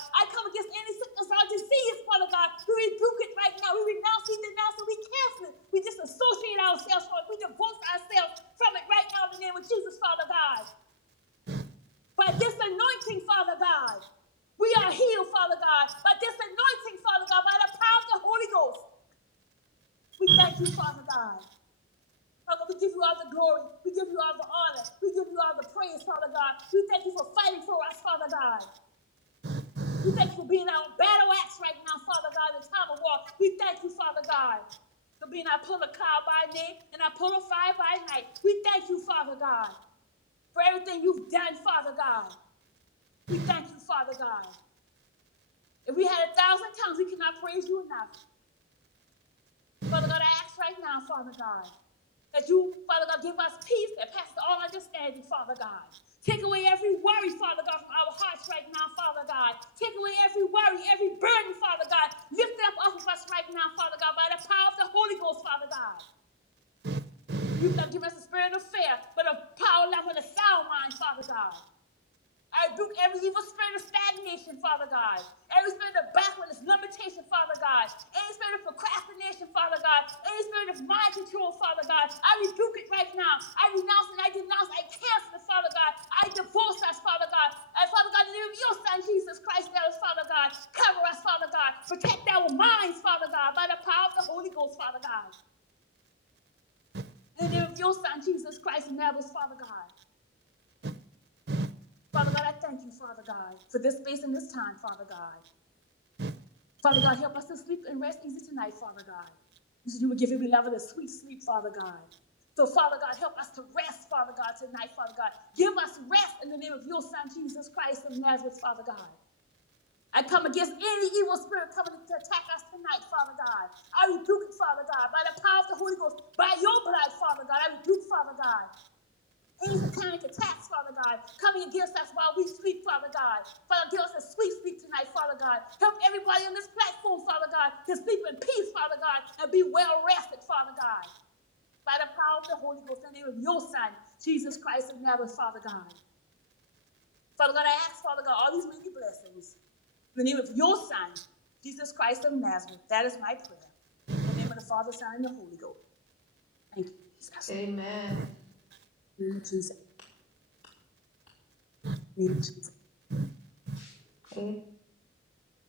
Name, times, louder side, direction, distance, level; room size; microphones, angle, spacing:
voice 1, 0.0-8.3 8.6-10.6 12.2-14.0 14.6-18.7 20.2-20.5 20.8-21.4 22.5-28.7 30.0-34.6 35.2-39.7 40.6-42.3 43.3-43.6 43.9-44.5 45.9-48.1 49.9-51.7 52.3-55.9 56.2-59.5 59.8-66.0 67.6-71.6 72.5-75.2 75.5-85.2 85.5-95.3 97.4-99.9 102.1-105.4 106.8-109.3 109.9-112.1 112.6-115.3 115.6-119.1 120.1-123.7 123.9-126.1 126.4-128.7 129.6-133.4 133.7-141.1 141.9-143.9 144.2-145.9 147.4-149.1 150.2-151.2 151.6-153.4 154.4-155.7 156.8-156.9 157.3-157.5 159.2-159.7 162.2-162.3, left 3 dB, 55° left, 1.0 m, -28 dB
voice 2, 20.3-20.8 29.4-30.3 43.3-43.6 49.8-50.2 66.0-66.1 66.8-67.9 75.2-75.3 90.5-90.6 94.2-94.3 96.9-97.1 97.4-97.7 100.8-101.0 101.5-101.7 102.1-102.4 106.2-106.4 106.9-107.1 129.7-130.0 154.1-154.5 158.1-158.3 161.8-162.0 162.3-162.5 163.1-163.3 163.7-163.8, right 5 dB, 65° right, 0.6 m, -30 dB
voice 3, 157.1-158.3 163.8-164.0 164.2-164.5, left 1 dB, 40° left, 2.5 m, -38 dB
16.0 x 6.2 x 9.0 m
head